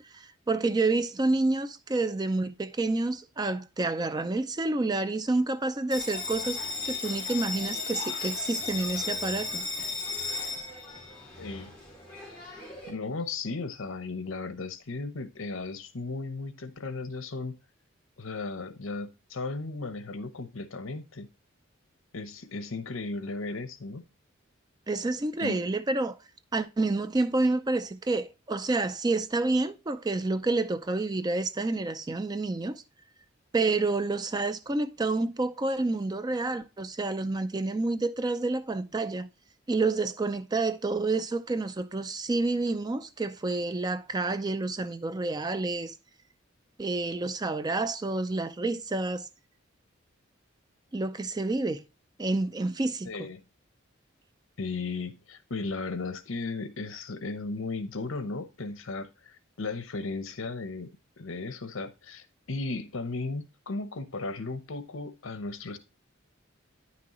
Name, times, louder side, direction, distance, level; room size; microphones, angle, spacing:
voice 1, 0.1-6.6 6.8-9.7 24.9-26.2 26.5-32.8 33.5-39.3 39.7-45.9 46.8-49.3 50.9-51.8 52.2-53.1, right 2 dB, 20° right, 0.4 m, -29 dB
Bell, 5.9-12.9, left 4 dB, 5° left, 3.4 m, -35 dB
voice 2, 11.4-11.7 12.9-17.6 18.2-21.3 22.1-24.0 25.4-25.6 53.0-53.4 54.6-60.9 61.2-65.8, left 3 dB, 75° left, 0.9 m, -35 dB
9.5 x 6.1 x 3.0 m
head